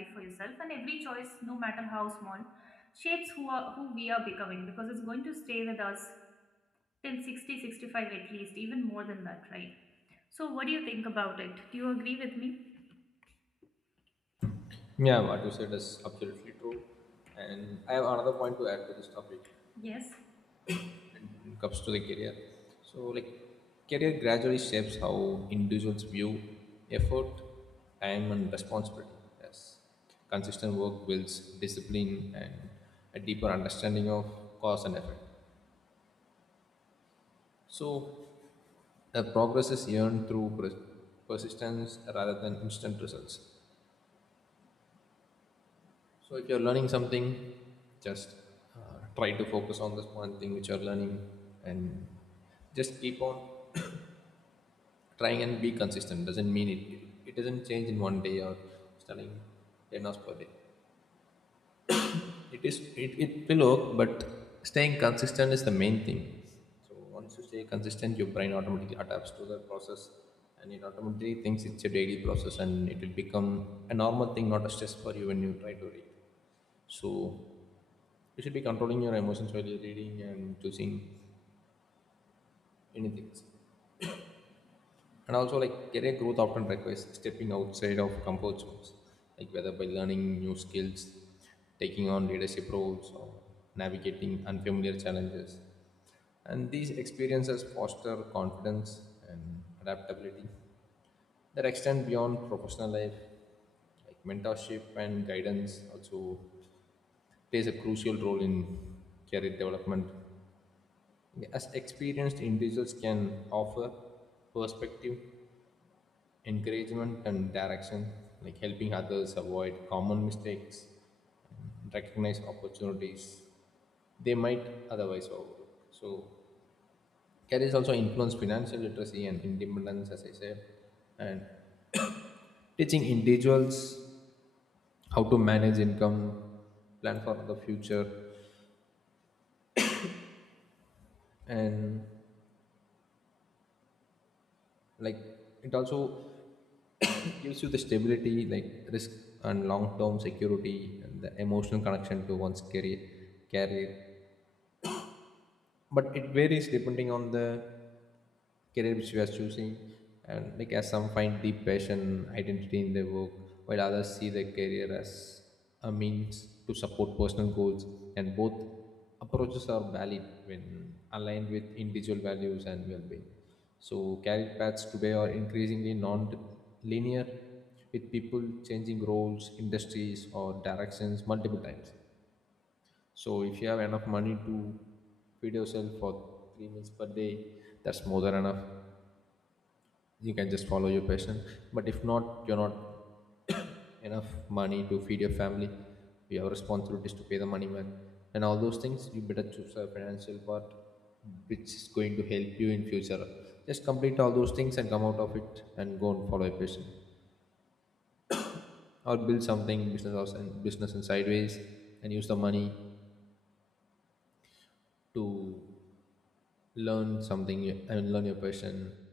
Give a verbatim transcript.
for yourself, and every choice, no matter how small, shapes who are who we are becoming, because it's going to stay with us till sixty, sixty-five at least, even more than that, right? So what do you think about it? Do you agree with me? Yeah, what you said is absolutely true. And I have another point to add to this topic Yes. when it comes to the career. So, like, career gradually shapes how individuals view effort, time, and responsibility. Yes, consistent work builds discipline and a deeper understanding of cause and effect. So, the progress is earned through pers- persistence rather than instant results. So if you're learning something, just uh, try to focus on this one thing which you're learning, and just keep on trying and be consistent. Doesn't mean it, it doesn't change in one day or studying ten hours per day. It is it, it will work, but staying consistent is the main thing. So once you stay consistent, your brain automatically adapts to the process, and it automatically thinks it's a daily process, and it will become a normal thing, not a stress for you when you try to read. So you should be controlling your emotions while you're reading and choosing anything. And also, like, career growth often requires stepping outside of comfort zones, like whether by learning new skills, taking on leadership roles, or navigating unfamiliar challenges. And these experiences foster confidence and adaptability that extend beyond professional life. Like mentorship and guidance also plays a crucial role in career development, as experienced individuals can offer perspective, encouragement, and direction, like helping others avoid common mistakes, recognize opportunities they might otherwise overlook. So, careers also influence financial literacy and independence, as I said, and teaching individuals how to manage income, plan for the future, and like it also gives you the stability, like risk and long-term security, and the emotional connection to one's career career. But it varies depending on the career which you are choosing, and like as some find deep passion identity in their work, while others see their career as a means to support personal goals. And both approaches are valid when aligned with individual values and well-being. So career paths today are increasingly non-linear, with people changing roles, industries, or directions multiple times. So if you have enough money to feed yourself for three meals per day, that's more than enough. You can just follow your passion. But if not, you're not enough money to feed your family. You have responsibilities to pay the money man and all those things. You better choose a financial part which is going to help you in future. Just complete all those things and come out of it and go and follow your passion, or build something business house and business in sideways, and use the money to learn something and learn your passion.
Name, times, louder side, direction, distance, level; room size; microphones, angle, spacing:
voice 1, 0.0-6.1 7.0-9.8 10.3-12.6 17.3-17.4 19.8-20.2, left 2 dB, 25° left, 1.0 m, -38 dB
voice 2, 14.4-16.8 17.3-19.4 20.7-22.4 22.8-23.3 23.9-26.4 26.9-27.3 28.0-29.0 29.4-29.8 30.3-32.7 33.1-34.3 34.6-35.2 37.7-38.1 39.1-40.8 41.3-43.4 46.3-47.4 48.0-48.3 48.7-51.2 51.6-52.1 52.7-53.5 53.7-54.1 55.2-58.6 59.1-59.4 59.9-60.5 61.9-64.2 64.6-66.3 66.9-70.1 70.6-73.6 73.9-76.0 76.9-77.4 78.4-81.0 82.9-83.3 84.0-84.3 85.3-88.9 89.4-91.1 91.4-91.5 91.8-93.4 93.8-95.5 96.4-100.5 101.5-103.2 104.0-106.4 107.5-108.7 109.3-110.1 111.4-114.0 114.5-115.2 116.4-118.1 118.4-120.8 121.5-123.4 124.2-124.6 124.9-125.7 126.0-126.3 127.5-130.6 131.2-131.4 131.9-132.2 132.8-134.0 135.1-136.4 137.0-138.1 139.8-140.2 141.5-142.1 145.0-145.2 145.6-146.2 147.0-149.1 149.4-153.0 153.5-153.9 154.8-155.1 155.9-157.6 158.7-159.8 160.2-163.3 163.7-165.4 165.8-167.8 168.2-168.6 169.2-173.2 173.8-176.4 176.8-177.3 177.9-181.8 183.2-184.7 185.4-186.1 186.5-187.4 187.8-188.6 190.2-192.8 193.5-193.7 194.0-195.7 196.3-197.9 198.3-199.5 199.7-200.7 201.2-203.3 203.7-205.4 205.8-206.9 208.3-208.6 209.0-211.6 212.0-212.7 215.1-215.6 216.8-218.9, left 4 dB, 50° left, 1.0 m, -33 dB
15.0 x 14.0 x 6.6 m
cardioid pair, 90°, 0 cm